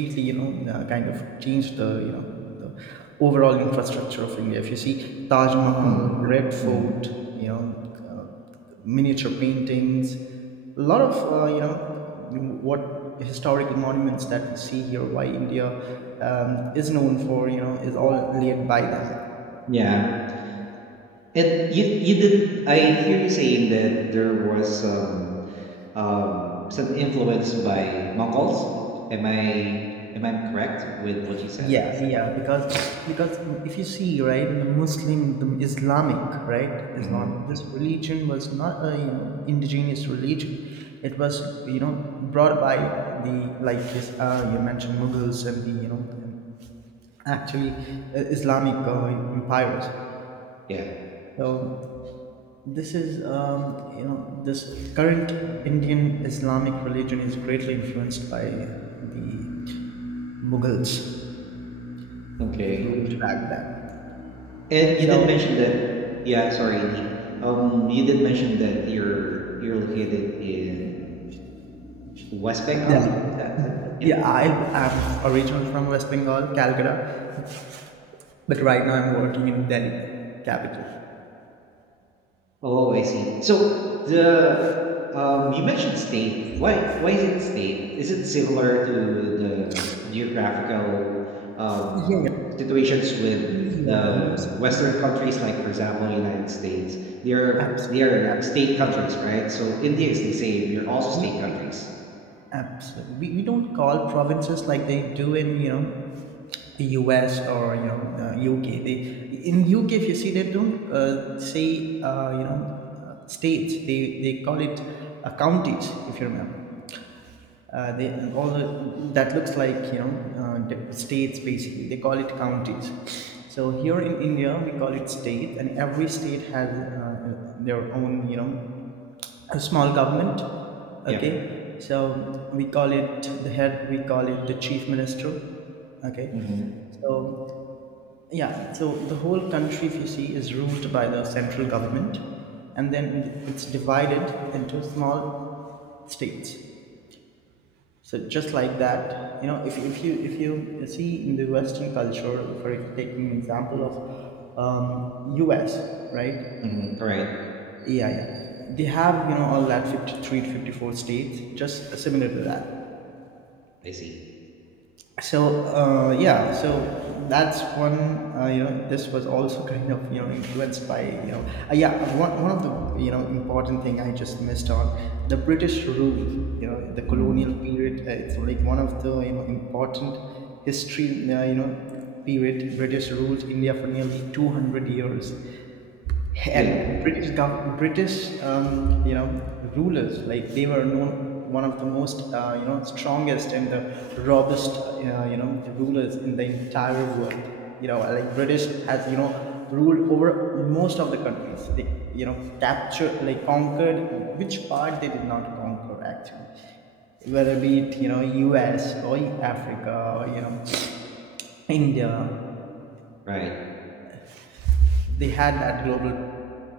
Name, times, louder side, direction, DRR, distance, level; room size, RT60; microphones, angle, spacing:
voice 1, 0.0-6.9 7.3-8.3 8.8-10.2 10.8-12.9 13.2-19.2 31.6-46.3 47.2-49.9 51.4-51.9 52.7-55.4 55.6-58.7 59.0-59.8 60.4-61.1 62.8-63.8 65.1-65.3 72.2-72.3 72.8-73.2 73.6-77.2 77.5-77.9 78.5-80.0 80.4-80.9 89.7-90.0 91.9-92.3 93.5-94.9 95.2-95.3 97.6-97.9 98.2-98.3 98.8-98.9 99.9-100.1 101.1-101.3 102.5-105.9 106.5-112.7 113.0-116.6 116.9-117.0 117.7-128.6 129.5-130.3 131.0-131.4 131.8-135.4 136.0-136.5 137.0-137.4 138.3-142.1 142.8-144.3 144.5-145.3 146.1-146.6 148.1-154.3 154.6-156.4 156.7-156.9 157.8-162.6 165.2-176.3 176.6-180.2 180.7-181.8 182.3-185.6 186.3-191.2 191.4-197.4 197.8-206.7 207.2-210.9 211.7-212.3 214.1-216.1, right 7 dB, 80° right, 7 dB, 0.5 m, -24 dB
voice 2, 19.7-20.1 20.4-20.5 21.3-25.7 25.9-31.7 37.0-37.3 50.7-50.9 62.4-62.9 64.7-65.7 66.2-71.1 72.3-73.0 73.4-73.7 74.0-74.1 82.6-83.6 84.1-84.6 85.1-91.2 91.6-92.2 92.6-93.5 93.8-97.6 97.9-101.9 131.1-131.2 136.3-136.7 156.6-157.3 163.8-164.1 177.1-177.4 186.5-186.8 213.3-213.5 215.1-215.3, right 2 dB, 40° right, 2 dB, 0.8 m, -23 dB
sound 1, 55.4-75.1, left 1 dB, 15° left, 1.2 m, -39 dB
9.5 x 3.5 x 4.6 m, 2.8 s
cardioid pair, 110°, 17 cm